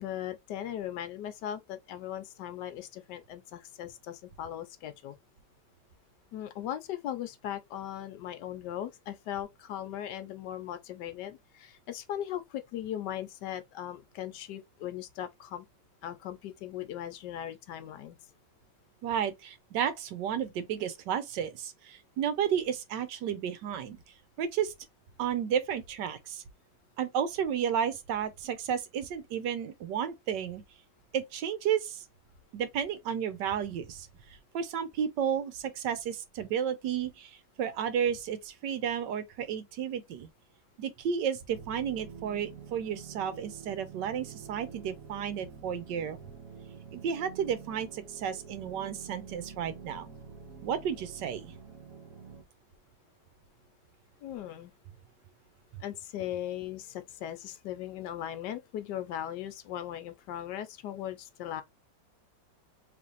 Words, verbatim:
But then I reminded myself that everyone's timeline is different and success doesn't follow a schedule. Mm, Once I focused back on my own growth, I felt calmer and more motivated. It's funny how quickly your mindset um, can shift when you stop com- uh, competing with imaginary timelines. Right, that's one of the biggest lessons. Nobody is actually behind. We're just on different tracks. I've also realized that success isn't even one thing, it changes depending on your values. For some people, success is stability, for others, it's freedom or creativity. The key is defining it for, for yourself instead of letting society define it for you. If you had to define success in one sentence right now, what would you say? Hmm. I'd say success is living in alignment with your values while making progress towards the life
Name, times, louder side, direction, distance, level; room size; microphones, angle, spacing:
voice 1, 0.0-5.2 6.3-15.6 16.0-18.2 54.2-54.7 55.8-61.6, left 11 dB, 75° left, 1.2 m, -38 dB
voice 2, 19.0-24.0 24.4-24.7 25.2-26.4 27.0-30.6 31.1-32.0 32.5-40.3 40.8-46.2 46.9-50.1 50.6-51.5, right 8 dB, 80° right, 1.3 m, -32 dB
sound 1, 41.5-52.4, right 6 dB, 55° right, 1.1 m, -48 dB
3.4 x 3.1 x 3.9 m
omnidirectional pair, 1.9 m